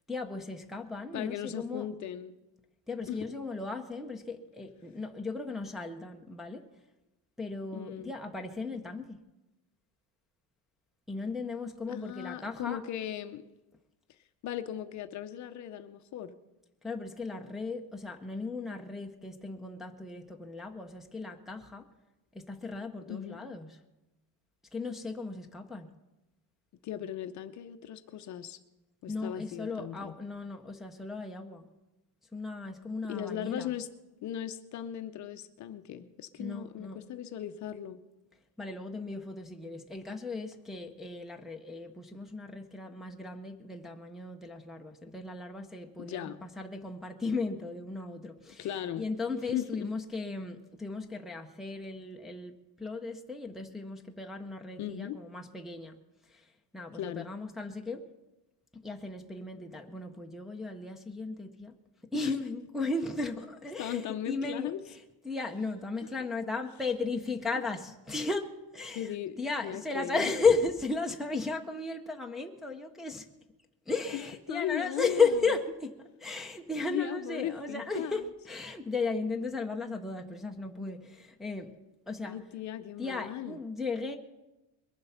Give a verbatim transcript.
Tía, pues se escapan. Para no que no se cómo... junten. Tía, pero es que yo no sé cómo lo hacen, pero es que eh, no, yo creo que no saltan, ¿vale? Pero, mm. tía, aparece en el tanque. Y no entendemos cómo, ah, porque la caja... Como que... Vale, como que a través de la red, a lo mejor. Claro, pero es que la red... O sea, no hay ninguna red que esté en contacto directo con el agua. O sea, es que la caja está cerrada por todos mm. lados. Es que no sé cómo se escapan. Tía, pero en el tanque hay otras cosas. ¿O no, es solo... Agua, no, no, o sea, solo hay agua. Es una... Es como una... Y las bañera. Larvas no, es, no están dentro de ese tanque. Es que no, no, me no. cuesta visualizarlo. Vale, luego te envío fotos si quieres. El caso es que eh, la red, eh, pusimos una red que era más grande del tamaño de las larvas. Entonces las larvas se podían ya. pasar de compartimento de uno a otro. Claro. Y entonces tuvimos que, tuvimos que rehacer el, el plot este y entonces tuvimos que pegar una redilla uh-huh. como más pequeña. Nada, pues claro. lo pegamos tal no sé qué y hacen experimento y tal. Bueno, pues llego yo al día siguiente, tía, y me encuentro... Estaban tan mezcladas. Tía, no, todas mezclas no, estaban petrificadas. Tía, sí, tía se, las, se las había comido el pegamento, yo qué sé. Tía, no lo sé. Tía, tía, no lo sé. O sea, ya, ya, intento salvarlas a todas, pero esas no pude. Eh, o sea, Ay, tía, qué tía llegué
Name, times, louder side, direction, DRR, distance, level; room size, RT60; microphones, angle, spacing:
voice 1, 0.1-1.9 2.9-6.6 7.4-9.2 11.1-12.8 16.8-21.9 22.3-23.8 24.7-25.9 29.1-31.7 32.3-33.7 36.4-37.0 38.6-48.7 49.0-55.9 56.3-56.4 56.7-58.0 58.7-61.7 62.1-65.0 65.2-69.1 69.4-73.3 73.9-81.7 82.1-82.4 83.0-84.2, left 3 dB, ahead, 1 dB, 0.6 m, -35 dB
voice 2, 1.1-2.4 3.1-3.2 7.7-8.1 11.9-13.4 14.4-16.3 23.1-23.4 26.8-28.6 29.0-30.1 33.1-33.9 34.2-38.0 46.0-46.4 48.6-49.1 49.5-49.9 54.8-55.2 56.9-57.3 62.1-62.3 63.8-64.8 68.9-69.4 69.6-70.3 74.1-75.2 76.9-78.2 82.2-83.6, left 11 dB, 45° left, 9 dB, 0.6 m, -37 dB
22.0 x 7.5 x 5.7 m, 1.0 s
cardioid pair, 170°, 40 cm